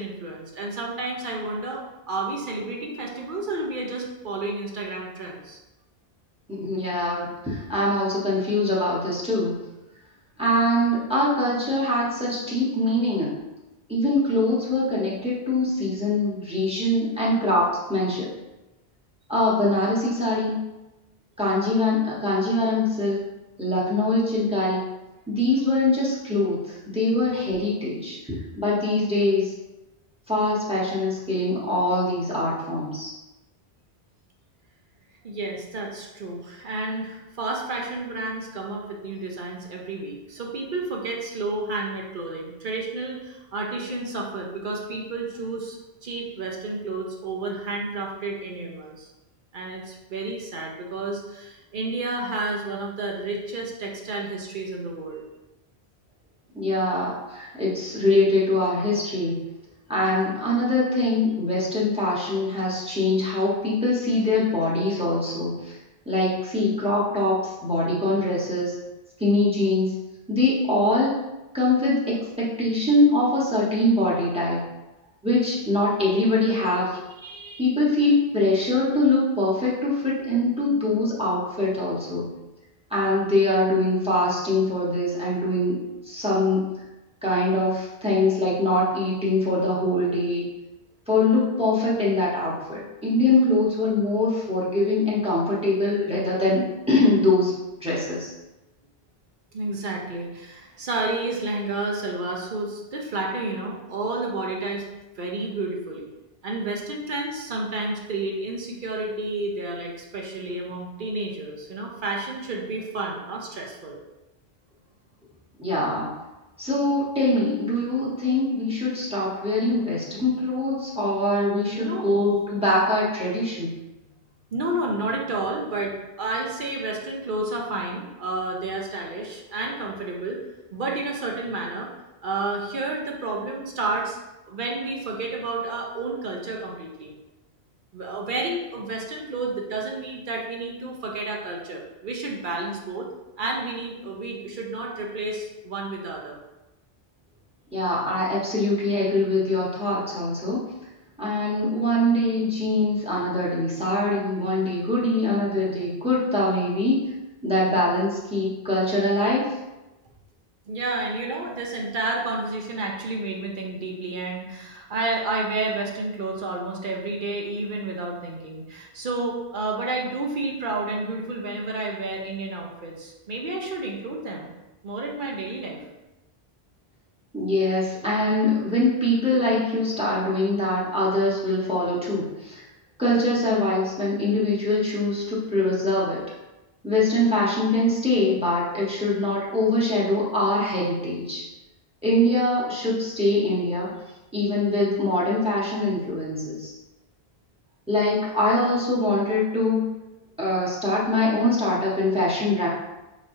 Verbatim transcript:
influenced. And sometimes I wonder, are we celebrating festivals or we are just following Instagram trends? Yeah, I'm also confused about this too. And our culture had such deep meaning. Even clothes were connected to season, region, and craftsmanship. A Banarasi sari, Kanjivan, Kanjivaram silk, Lucknowi chilkari. These weren't just clothes, they were heritage. But these days, fast fashion is killing all these art forms. Yes, that's true. And fast fashion brands come up with new designs every week. So people forget slow handmade clothing. Traditional artisans suffer because people choose cheap Western clothes over handcrafted Indian ones. And it's very sad because India has one of the richest textile histories in the world. Yeah, it's related to our history. And another thing, Western fashion has changed how people see their bodies also. Like, see, crop tops, bodycon dresses, skinny jeans, they all come with expectation of a certain body type, which not everybody have. People feel pressure to look perfect to fit into those outfits also, and they are doing fasting for this and doing some kind of things like not eating for the whole day for look perfect in that outfit. Indian clothes were more forgiving and comfortable rather than those dresses. Exactly. Saris, lehengas, salwar suits, they flatter, you know, all the body types very beautifully. And Western trends sometimes create insecurity. They are like, especially among teenagers. You know, fashion should be fun, not stressful. Yeah. So tell me, do you think we should stop wearing Western clothes or we should No, go to back our tradition? no, no, not at all. But I'll say Western clothes are fine. Uh, they are stylish and comfortable, but in a certain manner. Uh, here, the problem starts when we forget about our own culture completely. Uh, wearing a Western clothes doesn't mean that we need to forget our culture. We should balance both, and we need we should not replace one with the other. Yeah, I absolutely agree with your thoughts also. And one day jeans, another day sari, one day hoodie, another day kurta maybe. That balance keep culture alive. Yeah, and you know, this entire conversation actually made me think deeply, and I, I wear Western clothes almost every day, even without thinking. So, uh, but I do feel proud and beautiful whenever I wear Indian outfits. Maybe I should include them more in my daily life. Yes, and when people like you start doing that, others will follow too. Culture survives when individuals choose to preserve it. Western fashion can stay, but it should not overshadow our heritage. India should stay India, even with modern fashion influences. Like, I also wanted to uh, start my own startup in fashion brand.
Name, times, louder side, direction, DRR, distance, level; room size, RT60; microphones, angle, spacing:
voice 1, 0.0-5.6 35.2-49.1 49.5-55.2 77.2-77.6 99.5-104.9 105.2-106.1 106.4-114.0 120.3-120.4 121.7-122.2 124.5-130.4 130.7-131.9 132.2-134.2 134.5-137.1 137.9-143.1 143.4-146.4 160.7-174.6 174.8-175.8, right 2 dB, 55° right, 0 dB, 0.8 m, -30 dB
voice 2, 6.5-9.6 10.4-13.4 13.9-18.3 19.3-20.6 21.4-23.2 23.6-24.9 25.3-29.5 30.3-33.1 56.5-59.4 59.9-65.8 66.0-68.8 69.2-69.9 70.3-71.2 71.5-74.6 75.2-77.0 77.6-82.3 82.9-86.7 87.2-90.5 91.1-97.5 97.8-98.3 115.6-116.2 116.6-123.8 147.7-150.6 151.2-157.1 157.4-159.5 177.3-182.7 183.0-186.2 186.8-191.4 192.0-193.9 194.3-196.7 197.9-199.9 200.4-202.7, left 2 dB, 5° right, -6 dB, 1.0 m, -23 dB
5.3 x 3.1 x 2.7 m, 1.0 s
omnidirectional pair, 1.1 m